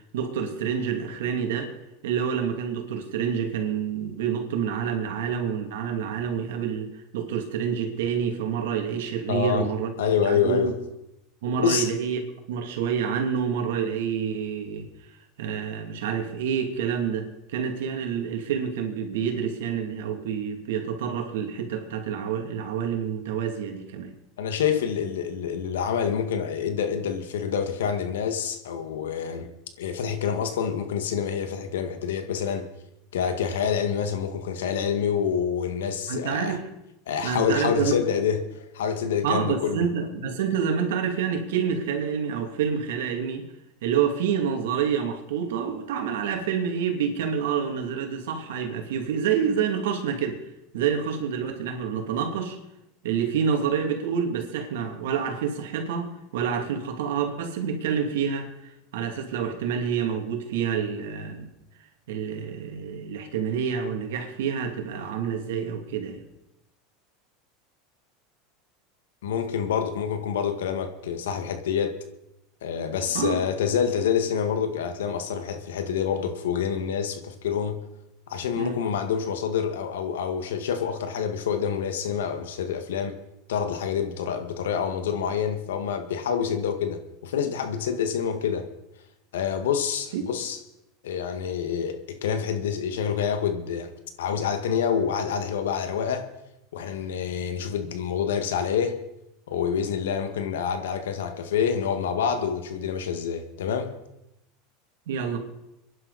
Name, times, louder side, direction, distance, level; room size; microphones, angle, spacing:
voice 1, 0.1-1.7 2.0-6.9 7.1-10.7 11.4-12.2 12.5-14.9 15.4-24.1 36.1-36.7 37.2-38.0 39.2-43.5 43.8-50.4 50.7-52.6 53.0-58.5 58.9-61.5 62.1-66.2 73.1-73.4 78.6-78.8 90.1-90.2 105.1-105.4, right 7 dB, 80° right, 2.7 m, -28 dB
voice 2, 9.3-9.7 10.0-10.7 11.6-11.9 24.4-29.5 29.8-32.7 33.1-36.6 37.1-39.8 69.2-72.0 72.6-77.8 78.3-83.2 83.5-88.7 89.3-90.6 91.0-93.9 94.2-96.2 96.7-99.0 99.5-103.9, left 7 dB, 90° left, 1.9 m, -27 dB
25.0 x 11.0 x 4.3 m
supercardioid pair, 115°, 0 cm